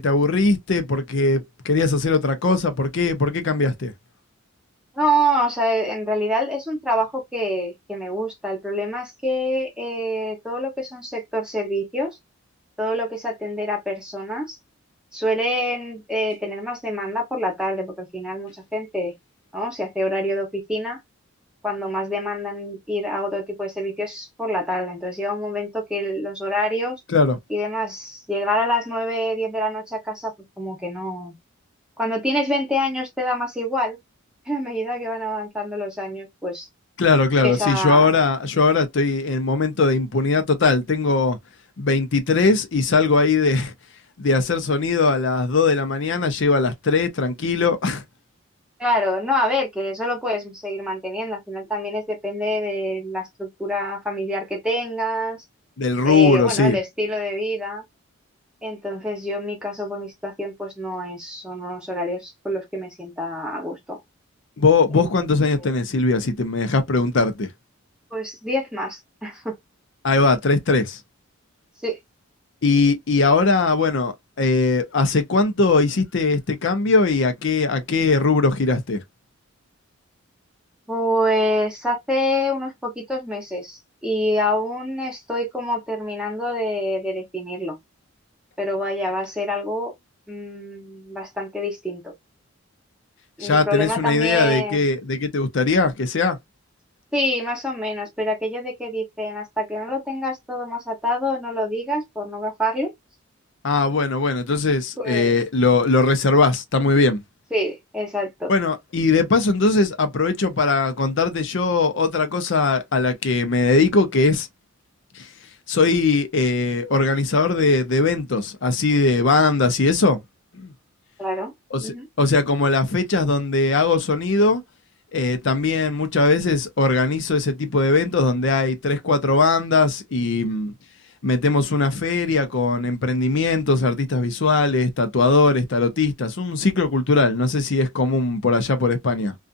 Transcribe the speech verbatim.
¿Te aburriste porque querías hacer otra cosa? ¿Por qué, por qué cambiaste? No, o sea, en realidad es un trabajo que, que me gusta. El problema es que eh, todo lo que son sector servicios, todo lo que es atender a personas, suelen eh, tener más demanda por la tarde, porque al final mucha gente, ¿no? Se hace horario de oficina, cuando más demandan ir a otro tipo de servicios es por la tarde. Entonces llega un momento que el- los horarios Claro. y demás, llegar a las nueve diez de la noche a casa, pues como que no. Cuando tienes veinte años te da más igual, pero a medida que van avanzando los años, pues Claro, claro, sí, yo empieza. ahora, yo ahora estoy en momento de impunidad total. Tengo veintitrés y salgo ahí de, de hacer sonido a las dos de la mañana, llego a las tres tranquilo. Claro, no, a ver, que eso lo puedes seguir manteniendo. Al final también es depende de la estructura familiar que tengas, Del eh, rubro, bueno, el sí. estilo de vida. Entonces yo en mi caso, por mi situación, pues no es, son unos horarios con los que me sienta a gusto. ¿Vos, vos cuántos años tenés, Silvia, si te me dejás preguntarte? Pues diez más. Ahí va, tres tres. Sí. Y, y ahora, bueno, eh, ¿hace cuánto hiciste este cambio y a qué, a qué rubro giraste? Pues hace unos poquitos meses y aún estoy como terminando de, de definirlo, pero vaya, va a ser algo mm, bastante distinto. Mi ¿Ya tenés problema una idea de también, qué, de qué te gustaría que sea? sí, más o menos, pero aquello de que dicen hasta que no lo tengas todo más atado, no lo digas por no gafarlo, Ah, bueno, bueno, entonces eh, pues lo, lo reservás, está muy bien. sí, exacto. Bueno, y de paso entonces aprovecho para contarte yo otra cosa a la que me dedico, que es, soy eh, organizador de, de eventos, así de bandas y eso. Claro. O se- Ujú. o sea, como las fechas donde hago sonido, eh, también muchas veces organizo ese tipo de eventos donde hay tres, cuatro bandas y mm, metemos una feria con emprendimientos, artistas visuales, tatuadores, tarotistas, un ciclo cultural. No sé si es común por allá por España.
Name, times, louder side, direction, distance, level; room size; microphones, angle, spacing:
voice 1, 0.0-3.9 27.1-27.4 37.0-41.4 41.8-43.7 44.2-48.0 55.8-56.8 64.6-67.5 70.0-71.0 72.6-79.0 93.4-96.4 103.6-107.2 108.5-114.5 115.2-115.3 115.7-120.2 120.5-120.7 121.7-124.6 125.1-130.7 131.2-139.3, left 3 dB, 60° left, 0.5 m, -20 dB
voice 2, 4.9-12.2 12.8-14.6 15.1-19.1 19.5-21.0 21.6-27.0 27.5-31.3 32.0-34.0 34.5-36.7 37.4-38.1 48.8-55.4 56.0-57.8 58.6-64.0 64.9-65.1 65.6-65.7 68.1-69.5 71.8-72.0 80.9-87.8 88.6-89.9 90.3-92.1 93.4-94.8 97.1-102.9 105.0-105.4 107.5-108.5 121.2-121.5 121.8-122.1, equal, 5° right, 0.7 m, -26 dB
2.6 x 2.4 x 2.4 m
head